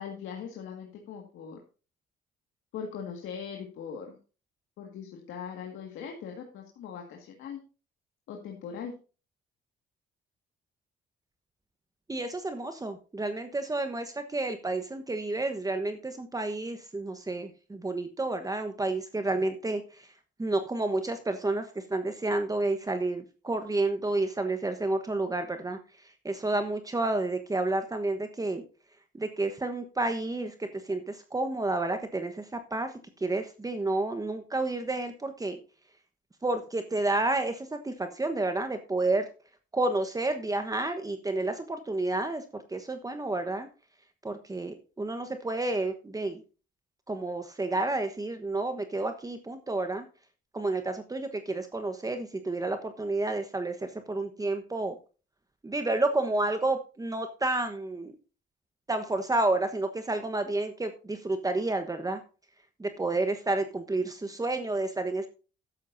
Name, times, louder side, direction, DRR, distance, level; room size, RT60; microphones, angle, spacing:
voice 1, 0.0-1.6 2.7-4.2 4.8-7.6 8.3-8.9, left 7 dB, 85° left, 2 dB, 2.0 m, -40 dB
voice 2, 12.1-20.1 20.4-25.8 26.2-28.6 29.1-35.6 36.4-39.2 39.7-42.4 42.7-43.7 44.2-46.4 47.1-50.0 50.5-54.9 55.6-58.1 58.9-62.2 62.8-65.3, right 2 dB, 15° right, 7 dB, 1.2 m, -30 dB
13.0 x 10.5 x 2.7 m, 0.35 s
cardioid pair, 90°, 20 cm